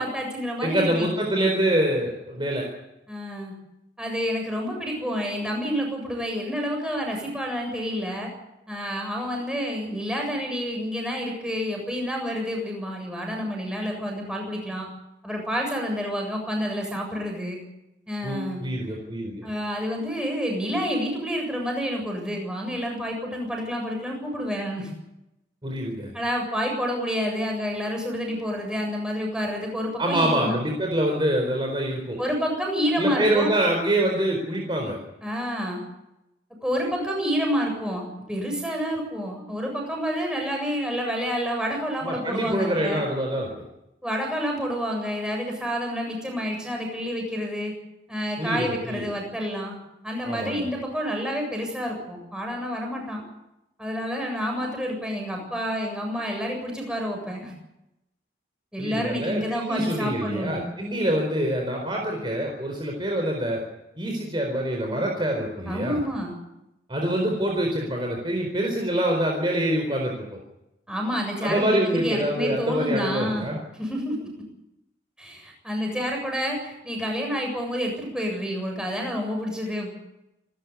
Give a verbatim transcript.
பார்த்தாச்சுங்கிற மாரி எங்க அந்த இருக்கு. முத்தத்திலேருந்து மேல. ஆ. அது எனக்கு ரொம்ப பிடிக்கும். என் தம்பிங்கள கூப்பிடுவேன். எந்த அளவுக்கு அவன் ரசிப்பானான்னு தெரியல. அ அவன் வந்து "நிலா தானடி இங்க தான் இருக்கு. எப்பயும் தான் வருது" அப்படிம்பான். "நீ வாடா நம்ம நிலால உட்காந்து பால் குடிக்கலாம்." அப்புறம் பால் சாதம் தருவாங்க. உட்காந்து அதில சாப்பிடுறது. அ ம். புரியுதுங்க, புரியுதுங்க. அ அது வந்து நிலா என் வீட்டுக்குள்ளேயே இருக்கிற மாதிரி எனக்கு ஒரு இது. "வாங்க எல்லாரும் பாய் போட்டு அங்க படுக்கலாம், படுக்கலாம்னு" கூப்பிடுவேன் நானு. புரியுதுங்க. ஆனா பாய் போட முடியாது. அங்க எல்லாரும் சுடுதண்ணி போடுறது, அந்த மாதிரி உட்கார்றதுக்கு ஒரு ஆமா, பக்கம் ஆமா. ஈரமா அந்த பித்தத்தில வந்து அதெல்லாம் தான் இருக்கும். ஒரு பக்கம் சில ஈரமா பேர் இருக்கும். வந்து அங்கேயே வந்து குளிப்பாங்க. ஆ. ஒரு பக்கம் ஈரமா இருக்கும். பெருசா தான் இருக்கும். ஒரு பக்கம் வந்து நல்லாவே நல்லா விளையாடலாம். வடகம்லாம் ஆமா. கூட தண்ணி போடுவாங்க புழங்குற அதுல. இடம் அதுவா தான் இருக்கும். வடகம்லாம் போடுவாங்க. ஏதாவது சாதம்லாம் மிச்சமாயிடுச்சுனா, அத கிள்ளி வைக்கிறது, அ காய புரியுது, வைக்கிறது புரியுது. வத்தல்லாம். அந்த மாதிரி ஆமாமா. இந்த பக்கம் நல்லாவே பெருசா இருக்கும். வாடான்னா வரமாட்டான். அதனால நான் மாத்திரம் இருப்பேன். எங்க அப்பா, எங்க அம்மா எல்லாரையும் பிடிச்சு உட்கார வைப்பேன். புரியுதுங்க. எல்லாரும் அந்த இன்னைக்கு இங்க தான் கிண்டி உட்காந்து சொன்னீங்க இல்லையா? சாப்பிடணும்னு. கிண்டியில வந்து நான் பார்த்திருக்கேன். ஒரு சில பேர் வந்து அந்த ஈசி சேர் மாரி அந்த மர சேர் இருக்கும் இல்லையா? ஆமாமா. அது வந்து போட்டு வச்சிருப்பாங்க. அந்த பெரிய பெருசுங்கலாம் வந்து அது மேல ஏறி உட்கார்ந்துட்டு இருக்கும். ஆமா. அந்த அந்த சேர மாரி பிடிக்கிறதுக்கு உங்களுக்கு ஏதாவது எனக்குமே அந்த மாரி தோணும் அனுபவம் தான். இருக்கா? அந்த சேர கூட நீ கல்யாணம் ஆகி போம்போது எடுத்துட்டு போயிட்றீ. உனக்கு அதானே ரொம்ப பிடிச்சது.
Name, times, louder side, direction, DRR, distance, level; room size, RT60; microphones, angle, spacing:
voice 1, 0.0-1.2 3.1-3.5 4.0-8.3 8.7-14.9 15.2-17.6 18.1-18.6 19.4-24.9 26.1-30.6 32.2-33.5 35.2-35.8 36.6-43.0 44.0-47.7 48.1-49.8 50.0-53.2 53.8-57.5 58.7-60.6 65.7-66.4 70.9-73.5 73.7-74.3 75.2-79.9, equal, 5° right, 1 dB, 7.6 m, -29 dB
voice 2, 0.6-2.7 18.2-19.5 25.6-26.1 30.0-32.2 33.0-35.0 42.0-43.5 48.4-49.0 50.2-50.7 58.8-63.6 64.0-66.0 66.9-70.4 71.4-73.6, right 1 dB, 25° right, 1 dB, 4.3 m, -25 dB
28.0 x 13.5 x 9.7 m, 0.89 s
head